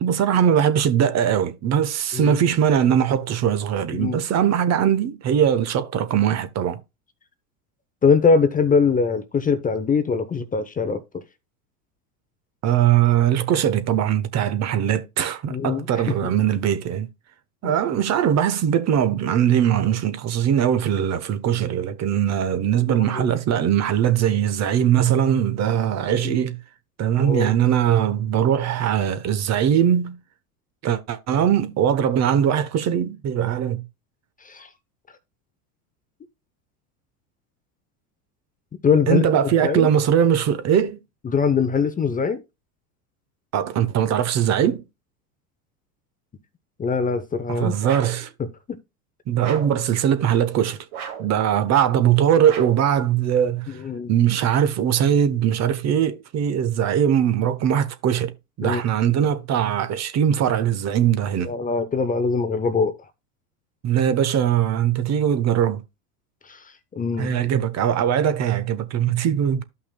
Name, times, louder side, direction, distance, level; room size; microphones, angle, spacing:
voice 1, 0.0-6.8 12.6-17.1 17.6-26.6 27.0-30.2 30.8-33.8 39.1-41.0 43.5-44.8 47.5-48.3 49.3-50.8 51.2-53.8 54.1-58.3 58.6-61.5 63.8-65.8 67.2-69.6, right 9 dB, 35° right, 0.9 m, -21 dB
voice 2, 3.9-4.2 8.0-11.2 15.5-16.3 17.6-17.8 22.9-23.3 26.1-26.4 27.2-27.5 34.4-34.7 38.8-39.9 41.2-42.4 46.8-47.7 53.7-54.1 58.6-58.8 61.4-63.1 66.4-67.3, left 5 dB, 20° left, 0.7 m, -23 dB
sound 1, 47.8-48.3 49.4-49.8 50.9-51.4 52.4-52.9, right 8 dB, 75° right, 2.5 m, -35 dB
13.0 x 5.7 x 2.2 m
hypercardioid pair, 100°, 44 cm